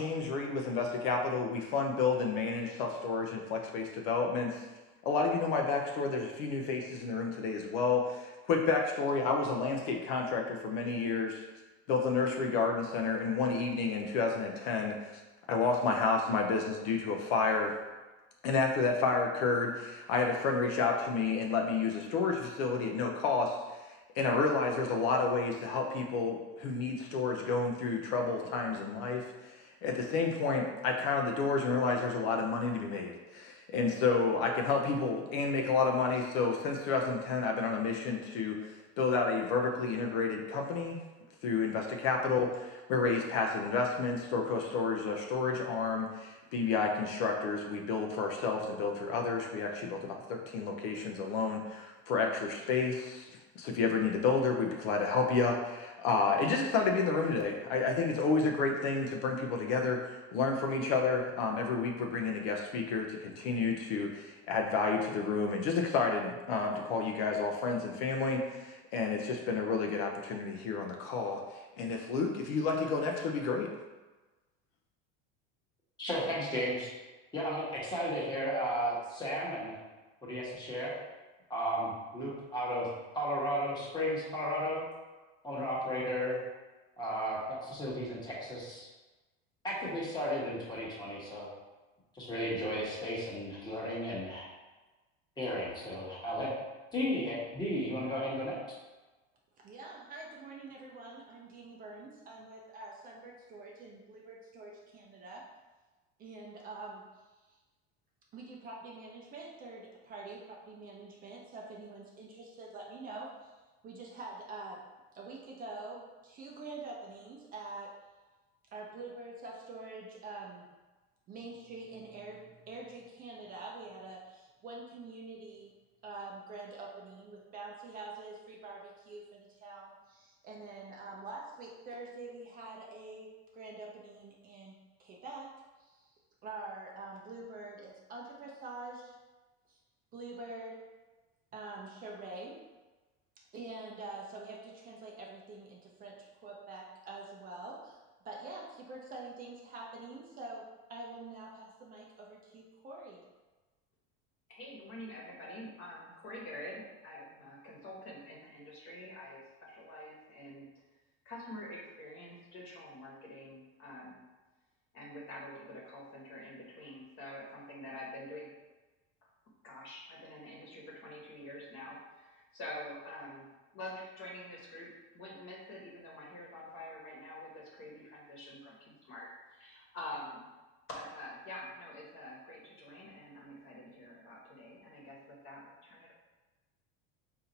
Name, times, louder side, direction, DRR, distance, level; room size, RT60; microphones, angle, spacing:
voice 1, 0.0-4.6 5.0-11.4 11.9-15.2 15.5-17.8 18.4-23.8 24.2-41.0 41.4-73.7, left 4 dB, 70° left, 2 dB, 0.6 m, -30 dB
voice 2, 76.0-76.9 77.3-79.8 80.2-80.9 81.5-82.9 83.1-84.8 85.4-86.3 87.0-88.9 89.6-91.5 92.1-94.5 95.4-96.5 96.9-98.5, equal, 15° left, -5 dB, 1.2 m, -34 dB
voice 3, 99.6-105.5 106.2-107.0 107.5-107.6 108.3-113.5 113.8-114.8 115.1-118.0 118.7-120.7 121.3-125.7 126.0-134.7 135.0-136.1 136.4-139.2 139.7-139.8 140.1-140.8 141.5-142.6 143.4-153.2, right 3 dB, 30° right, -2 dB, 0.6 m, -46 dB
voice 4, 154.5-160.7 161.2-164.2 164.9-168.5 169.6-173.5 173.7-180.4 180.9-186.1, left 1 dB, 45° left, -3 dB, 1.3 m, -47 dB
4.1 x 2.8 x 3.9 m, 1.2 s
supercardioid pair, 145°, 30 cm